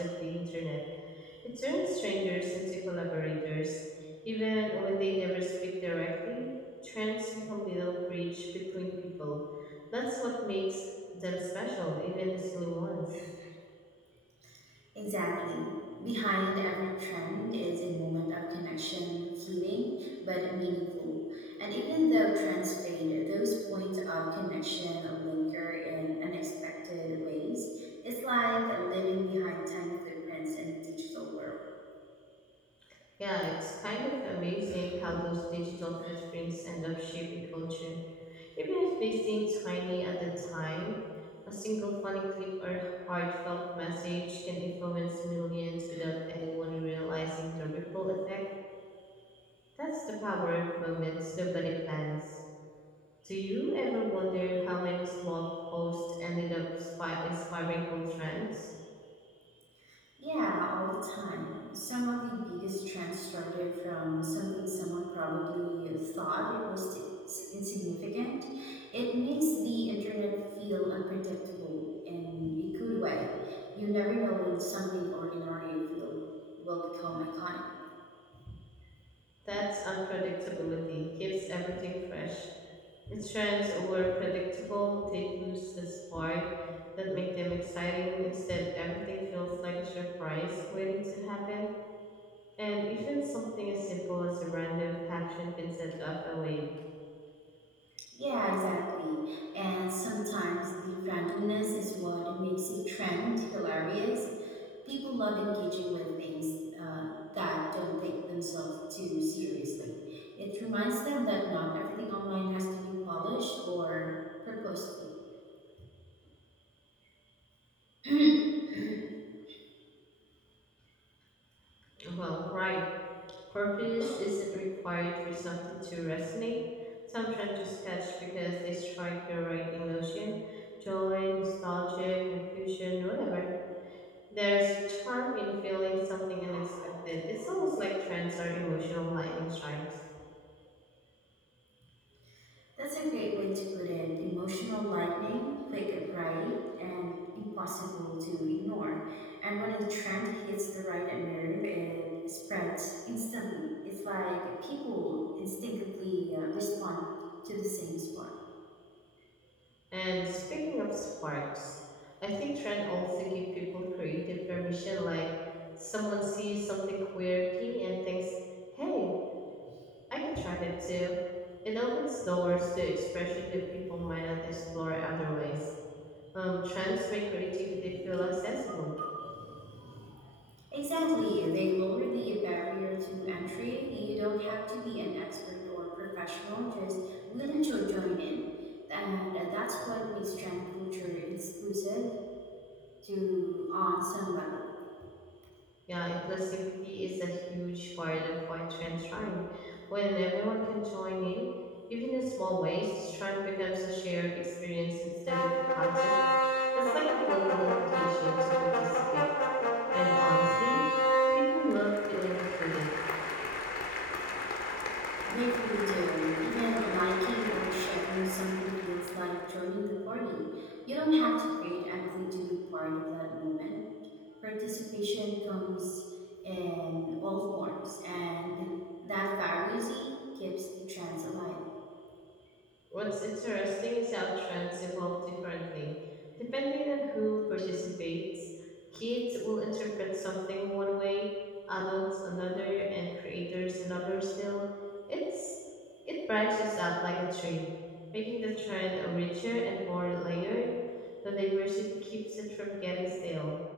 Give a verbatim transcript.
of the internet. It turns strangers into collaborators, even when they never speak directly. Trends become little bridge between people. That's what makes them special, even the silly ones. Behind every trend is a moment of connection, fleeting but meaningful. And even though trends fade, those points of connection linger in unexpected ways. It's like living behind tiny footprints in a digital world. Yeah, it's kind of amazing how those digital footprints end up shaping culture. Even if they seem tiny at the time, a single funny clip or heartfelt message can influence millions without anyone realizing the ripple effect. That's the power of moments nobody plans. Do you ever wonder how many small posts ended up spi- inspiring whole trends? Yeah, all the time. Some of the biggest trends started from something someone probably thought it was t- insignificant. It makes the internet feel unpredictable in a good way. You never know when something ordinary will, will become iconic. That's unpredictability keeps everything fresh. If trends were predictable, they'd lose the spark that make them exciting. Instead, everything feels like a surprise waiting to happen. And even something as simple as a random caption can set off a wave. Yeah, exactly. And sometimes the randomness is what makes a trend hilarious. People love engaging with things uh, that don't take themselves too seriously. It reminds them that not everything online has to be polished or purposeful. Well, right. Purpose isn't required for something to resonate. Some trends just catch because they strike the right emotion joy, nostalgia, confusion, whatever. There's a charm in feeling something unexpected. It's almost like trends are emotional lightning strikes. That's a great way to put it. Emotional lightning, quick, bright, and impossible to ignore. And when a trend hits the right nerve, it spreads instantly. It's like people instinctively uh, respond to the same spark. And speaking of sparks, I think trend also give people creative permission. Like someone sees something quirky and thinks, "Hey, I can try that too." It opens doors to expression that people might not explore otherwise. Um, trends make creativity feel accessible. Exactly. They lower the barrier to entry. You don't have to be an expert or professional, just willing to join in. And that's what makes trend culture exclusive to on some level. Yeah, inclusivity is a huge part of why trends shine. When everyone can join in, even in small ways, trend becomes a shared experience instead of a contest. It's like a global invitation to participate. And honestly, people love feeling included. They really do. Even liking or sharing something feels like joining the party. You don't have to create anything to be part of that moment. Participation comes in all forms, and that variety keeps the trends alive. What's interesting is how trends evolve differently. Depending on who participates, kids will interpret something one way, adults another, and creators another still. It's it branches out like a tree, making the trend richer and more layered. The diversity keeps it from getting stale.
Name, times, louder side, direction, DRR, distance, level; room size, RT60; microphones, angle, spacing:
voice 1, 0.0-3.7 4.2-6.5 6.8-8.9 9.2-10.8 11.1-13.0 33.2-38.0 38.3-41.0 41.5-48.4 49.8-52.2 53.2-55.4 55.7-58.7 79.4-82.5 83.1-91.7 92.6-96.7 122.0-122.8 123.5-133.5 133.8-134.0 134.3-139.8 159.9-161.8 162.2-165.3 165.8-168.2 168.7-169.1 170.1-171.1 171.6-175.6 176.3-178.9 195.9-201.5 201.9-206.1 206.5-209.2 209.9-210.8 211.3-212.9 232.9-235.9 236.4-238.2 238.9-241.3 241.7-244.6 245.1-245.5 246.1-247.7 248.1-250.7 251.2-253.6, equal, 5° left, -4 dB, 4.5 m, -34 dB
voice 2, 13.1-13.5 14.9-15.7 16.0-31.6 34.7-34.9 36.0-36.2 40.6-40.7 45.9-46.2 60.2-76.2 76.6-77.6 98.2-104.6 104.9-114.1 114.5-115.1 118.0-119.1 119.5-119.6 136.5-136.9 137.4-137.5 142.8-157.0 157.4-158.3 179.0-180.2 180.7-188.4 188.9-191.4 191.6-192.1 193.0-194.7 215.2-223.8 224.3-226.0 226.4-228.7 229.0-231.6, equal, 35° right, -2 dB, 6.3 m, -34 dB
sound 1, 205.3-219.4, equal, 45° left, 2.9 m, -31 dB
22.5 x 15.0 x 8.6 m, 2.3 s
head